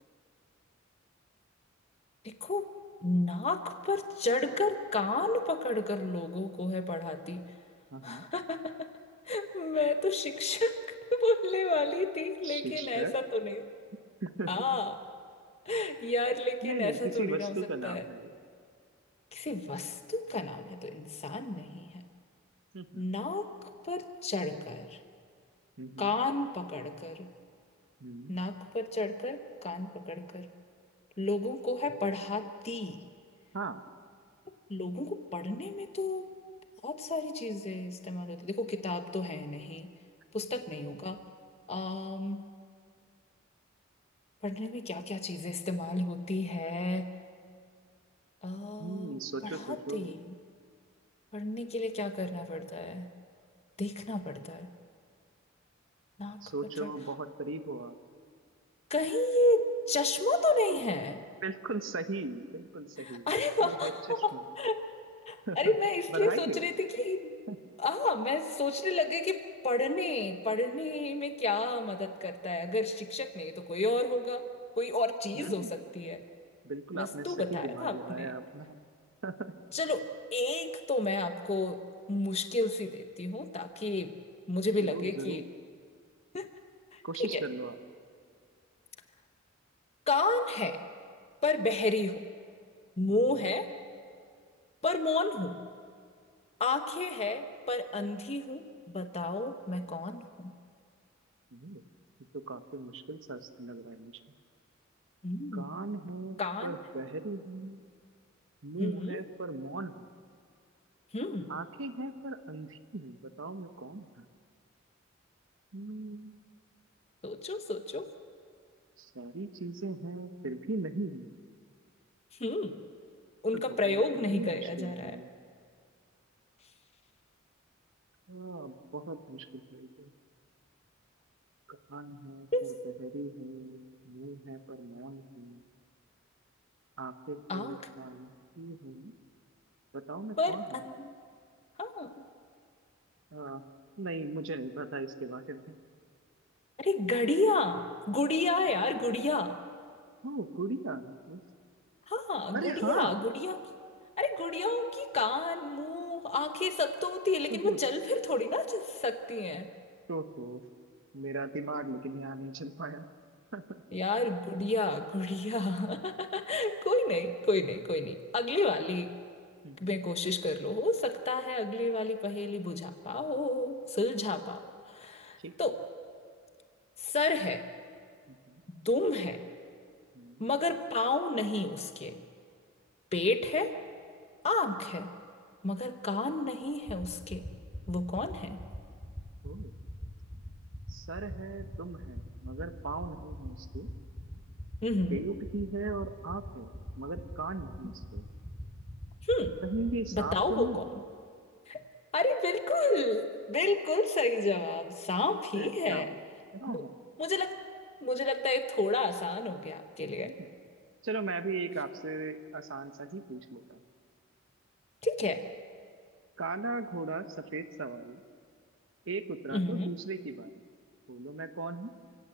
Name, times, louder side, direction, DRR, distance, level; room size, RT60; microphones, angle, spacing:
voice 1, 2.2-2.7 3.0-7.4 8.0-8.9 9.3-10.8 11.1-13.6 14.5-14.9 15.7-17.6 17.8-18.1 19.3-22.0 23.0-23.5 23.8-25.0 26.0-27.3 28.3-30.5 31.2-33.0 34.7-36.3 36.8-39.9 40.3-41.2 41.7-42.4 44.4-47.1 48.4-49.2 49.4-50.3 51.3-53.1 53.8-54.7 56.2-56.4 56.8-56.9 58.9-61.2 63.0-64.8 65.3-67.4 67.8-69.4 69.6-74.4 74.8-75.6 75.9-76.2 76.9-78.3 79.7-81.8 82.1-84.1 84.5-85.4 86.3-86.5 86.9-87.4 90.1-90.8 91.4-92.2 93.0-93.7 94.8-95.6 96.6-100.5 105.2-105.7 106.4-106.8 108.8-109.2 111.1-111.5 117.2-118.1 122.4-122.7 123.4-125.2 132.5-132.6 137.5-137.8 140.4-141.2 141.8-142.1 146.8-149.5 152.1-153.6 154.2-159.7 163.9-169.1 169.8-174.6 174.9-175.8 177.0-177.6 178.7-179.4 180.4-182.2 183.1-183.7 184.4-185.1 185.6-187.4 187.9-188.6 194.8-195.2 199.3-199.5 200.1-200.8 201.7-201.8 202.1-206.1 206.7-206.8 207.2-207.5 208.0-210.3 215.0-215.4 219.5-219.9, left 2 dB, 30° left, 7 dB, 1.1 m, -31 dB
voice 2, 7.9-8.2 12.4-13.1 14.2-14.5 16.6-18.3 22.7-23.0 25.8-26.2 28.0-28.4 33.5-33.8 48.8-50.2 56.4-58.0 61.4-63.3 63.6-63.9 64.3-64.4 65.5-65.8 66.1-66.7 67.5-67.6 75.3-75.7 76.6-78.8 79.2-79.5 84.8-85.4 87.0-87.8 93.3-93.5 101.5-101.8 102.5-104.1 105.5-107.8 108.6-110.1 111.5-114.3 115.7-116.4 119.0-121.3 123.5-124.0 124.3-125.3 128.3-130.1 131.7-135.6 137.0-139.1 139.9-140.8 143.3-143.6 144.0-145.7 150.2-151.4 152.5-153.2 157.5-157.8 160.1-160.6 161.1-163.1 163.5-163.6 169.6-169.9 175.4-175.5 178.3-178.6 180.1-180.5 189.4-189.7 190.9-193.9 195.1-198.3 199.6-200.8 205.5-206.1 206.5-206.9 210.2-210.5 211.0-213.8 216.4-218.2 219.1-220.5 221.1-221.9, right 3 dB, 70° right, 10 dB, 1.2 m, -38 dB
sound 1, 186.6-200.4, equal, 5° left, 4.7 m, -40 dB
30.0 x 16.5 x 7.8 m, 2.2 s
head